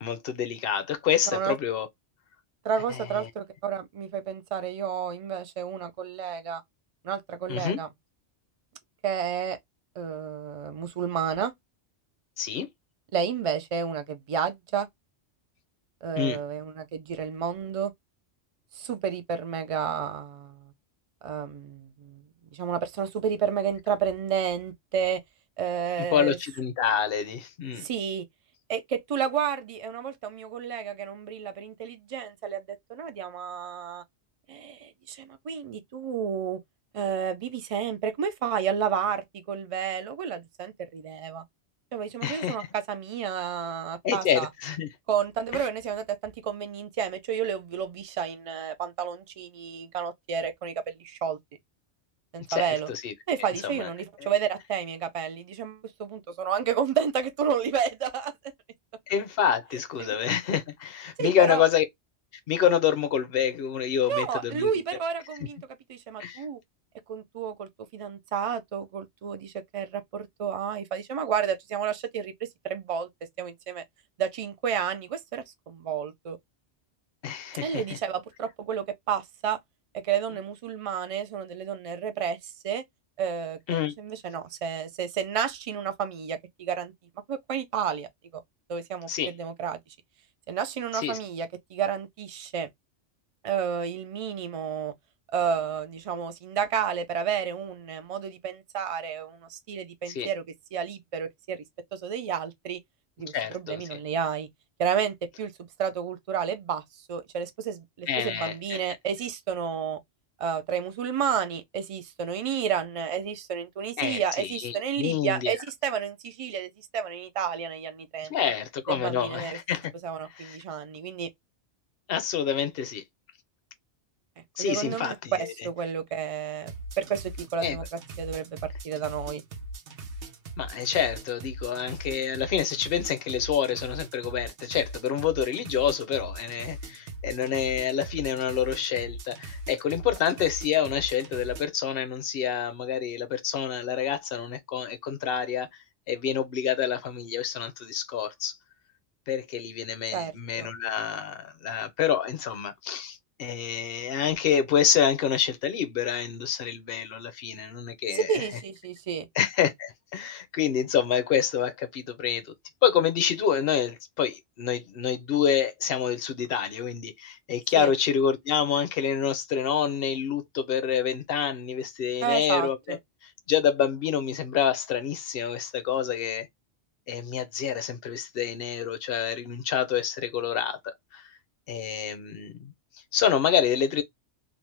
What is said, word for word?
Molto delicato e questo No, è no proprio Tra cosa tra eh l'altro che ora mi fai pensare, io ho invece una collega un'altra Mh-mh. collega che è, uhm, musulmana Sì. lei invece è una che viaggia Mh. uhm, è una che gira il mondo, super iper mega uhm, diciamo una persona super iper mega intraprendente, Un po' ehm, s all'occidentale di mh. sì, e che tu la guardi e una volta un mio collega che non brilla per intelligenza le ha detto: "Nadia ma" ehm, dice: "Ma quindi tu, ehm, vivi sempre, come fai a lavarti col velo?" Quella giustamente rideva. Cioè poi dice: "Ma io sono a casa mia, a Eh cer casa con" tant'è vero che noi siamo andati a tanti convegni insieme, cioè io le ho v l'ho vista in pantaloncini, canottiere e con i capelli sciolti, senza Certo, velo. sì, Lei perché fa, dice: "Io insomma non li faccio vedere a te i miei capelli." Dice: "A questo punto sono anche contenta che tu non li veda." E infatti scusami, Sì, mica è una però cosa che mica uno dormo col ve che uno io metto a No, dormire lui però era convinto, capito, dice: "Ma tu e con tuo col tuo fidanzato, col tuo" dice: "Che rapporto hai?" Fa dice: "Ma guarda ci siamo lasciati e ripresi tre volte, stiamo insieme da cinque anni." Questo era sconvolto. E lei diceva: "Purtroppo quello che passa è che le donne musulmane sono delle donne represse." Uhm, che Mh. dice invece no, se se se nasci in una famiglia che ti garanti ma come qua in Italia, dico, dove siamo più che Sì. democratici, se nasci in una Sì, s famiglia che ti garantisce, uhm, il minimo, uhm, diciamo sindacale per avere un modo di pensare, uno stile di Sì. pensiero che sia libero e che sia rispettoso degli altri, di questi Certo, problemi non sì. li hai. Chiaramente più il substrato culturale è basso, cioè le spose s le spose Eh, eh, bambine eh. esistono, uhm, tra i musulmani, esistono in Iran, esistono in Eh Tunisia, sì, esistono in in Libia, India. esistevano in Sicilia ed esistevano in Italia negli anni trenta, Certo, le come no. bambine nere che si sposavano a quindici anni, quindi Assolutamente sì. Ecco, Sì, sì, secondo me è infatti questo quello che per questo ti dico la Eh democrazia dovrebbe partire da noi. Ma, eh, certo, dico anche alla fine se ci pensi anche le suore sono sempre coperte, certo per un voto religioso però, ehm, e non è alla fine è una loro scelta. Ecco, l'importante sia una scelta della persona e non sia magari la persona la ragazza non è co è contraria e viene obbligata dalla famiglia, questo è un altro discorso. Perché lì viene me meno Certo. la la però insomma, ehm, anche può essere anche una scelta libera indossare il velo alla fine, non è che Sì, sì, sì, sì. quindi insomma e questo va capito prima di tutti. Poi come dici tu e noi s poi noi noi due siamo del Sud Italia, quindi è chiaro Sì. ci ricordiamo anche le nostre nonne in lutto per vent anni, vestite di nero. A me Esatto. già da bambino mi sembrava stranissima questa cosa che, ehm, mia zia era sempre vestita di nero, cioè ha rinunciato a essere colorata. Ehm, sono magari delle tre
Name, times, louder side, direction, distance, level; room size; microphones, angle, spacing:
voice 1, 0.0-1.9 2.9-3.3 7.5-7.8 12.4-12.7 16.1-16.4 26.1-27.9 42.2-42.6 44.0-44.9 45.5-45.7 52.5-53.1 53.7-53.9 54.2-54.3 59.1-61.8 62.5-64.7 65.4-65.5 66.2-66.4 77.2-77.8 83.7-83.9 89.1-89.3 90.9-91.2 100.1-100.3 103.3-103.8 108.1-108.8 114.0-115.6 118.3-119.9 120.4-120.6 122.1-123.0 124.6-125.5 127.6-127.8 130.6-145.7 146.1-148.6 149.3-158.4 159.4-162.5 162.8-173.0 173.5-176.5 177.1-181.3 181.7-182.7 183.1-184.0, left 8 dB, 65° left, 0.8 m, -27 dB
voice 2, 2.6-6.6 7.0-7.9 9.0-9.6 10.0-11.5 13.1-14.9 16.0-17.9 18.7-20.7 21.2-22.2 22.5-25.2 25.6-26.4 27.8-28.3 28.7-34.0 34.5-36.6 36.9-41.4 41.9-44.5 45.1-51.4 52.3-52.9 53.3-58.3 60.0-60.2 61.2-61.6 64.0-65.6 65.9-66.6 67.1-73.1 73.4-73.8 74.2-76.4 77.6-79.6 79.9-82.8 83.2-86.9 87.3-88.1 88.3-88.4 88.7-89.8 90.5-92.7 93.4-94.9 95.3-100.4 100.7-101.6 101.9-102.8 103.2-104.5 104.8-105.5 105.8-106.8 107.1-110.0 110.4-115.6 115.8-118.3 118.9-119.6 120.0-121.3 124.6-127.8 128.2-129.4 150.1-150.7 158.1-159.3 167.8-167.9 172.2-173.0, right 7 dB, 55° right, 0.3 m, -31 dB
sound 1, 126.6-141.7, right 2 dB, 80° right, 1.0 m, -40 dB
2.5 x 2.0 x 3.1 m
omnidirectional pair, 1.2 m